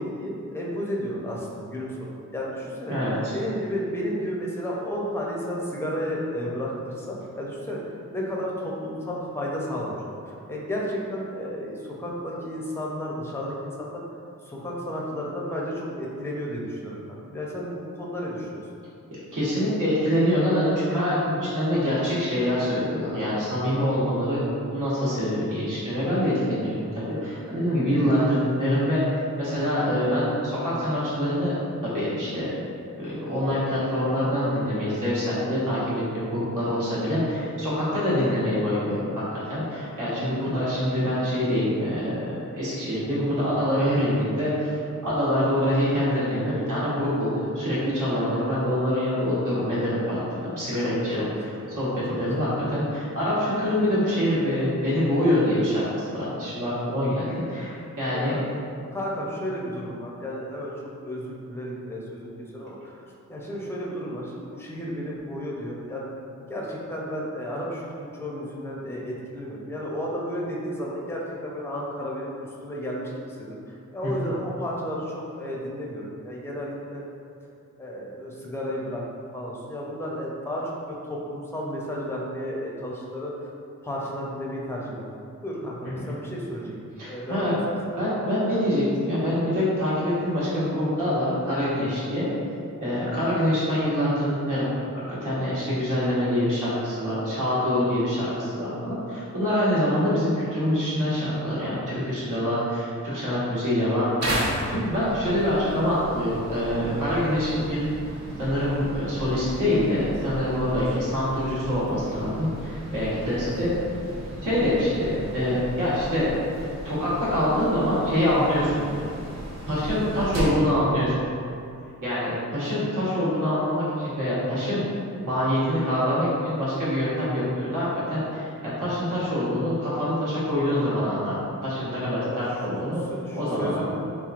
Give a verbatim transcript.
İii, empoze ediyorum aslında günün sonunda. Yani düşünsene, Evet. benim gibi benim gibi mesela on tane insanı sigaraya, eee, bıraktırsa, ya düşünsene ne kadar toplumsal fayda sağlamış olur. Eee, gerçekten, eee, sokaktaki insanlar, dışarıdaki insanlar sokak sanatçılarından bence çok etkileniyor diye düşünüyorum kanka. Ya sen bu konuda ne düşünüyorsun? Kesinlikle etkileniyorlar. Çünkü hayatın içinden de gerçek şeyler söylüyorlar. Yani samimi olmaları nasıl sebebi değişiyor ve ben de etkileniyorum tabii. Ha, dediğim gibi yıllardır dinlerim ve mesela e, ben sokak sanatçılarını tabii işte e, online platformlardan dinlemeyi sevsem bile takip ettiğim gruplar olsa bile sokakta da dinlemeye bayılıyorum hakikaten. Yani şimdi burada şimdi ben şeydeyim e, Eskişehir'deyim. Burada adalara her indiğimde adalarda orada heykellerin yanında bir tane grup oluyor. Sürekli çalarlar. Ben de onların yanında otururum, ederim, kalkarım, sigara içerim, Çok güzel. sohbet ederiz. Hakikaten Arap Şarkıları bir de bu şehir be- beni boğuyor diye bir şarkısı vardı. Şimdi aklıma o geldi. Yani Kankam şöyle bir durum var. Yani hemen çok özür dilerim, eee, sözünü kesiyorum ama. Ya şimdi şöyle bir durum var. Şimdi bu şehir beni boğuyor diyor. Yani gerçekten ben e, Arap Şükrü'nün çoğu müziğinden e, etkileniyorum. Yani o adam öyle dediği zaman gerçekten böyle Ankara benim üstüme gelmiş gibi hissediyorum. Ya o yüzden o parçaları çok e, dinlemiyorum. Yani genellikle e, böyle sigarayı bıraktım falan olsun. Ya bunlar e, daha çok böyle toplumsal mesaj vermeye e, çalıştıkları parçalar dinlemeyi tercih ediyorum. Buyur kankam, sen bir şey söyleyecektin. E, devam ha, et istersen. ben ben ne diyecektim ya? Ben bir de takip ettiğim başka bir grup daha var. Kara Güneş diye. Ee, Kara Güneş'i ben yıllardır dinlerim. Hakikaten ya işte Güzelleme diye bir şarkısı var. Çağa Doğru diye bir şarkısı var falan. Bunlar aynı zamanda bizim kültürümüz içinden şarkılar. Yani türküsü de var, Türk sanat müziği de var. Çünkü ben şöyle bir açıklama hatırlıyorum. Ee, Kara Güneş'in bir sanırım e, solisti değil de sanırım o belki santurcusu olması lazım. Veya gitaristi. Şey demişti, e, ya işte sokakta kaldığın zaman şeyi anlıyorsun. Taşın taş olduğunu anlıyorsun. Yani taşın taş olduğunu anlamak için veya taşın mahiyetini kavramak için başka bir yöntem yoktur. Ve hakikaten yani taşın taş olduğunu kafanı taşa koyduğun zaman anlarsın. Taşın ne kadar sert Şu, olduğunu o şu zaman sözün anlarsın.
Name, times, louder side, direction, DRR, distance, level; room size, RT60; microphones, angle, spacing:
voice 1, 0.0-2.9 3.3-14.0 14.4-17.0 17.2-18.6 50.8-51.6 52.1-52.4 58.1-58.6 58.9-60.7 61.0-63.0 63.3-66.1 66.5-72.3 72.6-77.0 77.8-79.0 79.3-83.5 83.8-85.1 85.4-86.8 87.1-87.5 113.4-113.5 130.6-130.9 132.2-133.9, equal, 10° left, -4 dB, 0.5 m, -33 dB
voice 2, 2.9-3.3 19.1-24.4 24.7-29.0 29.4-31.5 31.8-32.6 33.0-51.3 51.7-58.3 74.0-74.1 85.8-86.0 87.0-87.5 88.0-92.3 92.8-94.6 95.1-107.9 108.4-113.7 114.4-116.3 116.8-119.0 119.7-121.2 122.0-124.8 125.2-131.4 131.6-133.0 133.3-133.9, equal, 70° right, -9 dB, 1.2 m, -25 dB
sound 1, 104.2-120.7, equal, 55° right, 0.9 m, -35 dB
3.7 x 3.0 x 2.4 m, 2.5 s
wide cardioid pair, 130°, 32 cm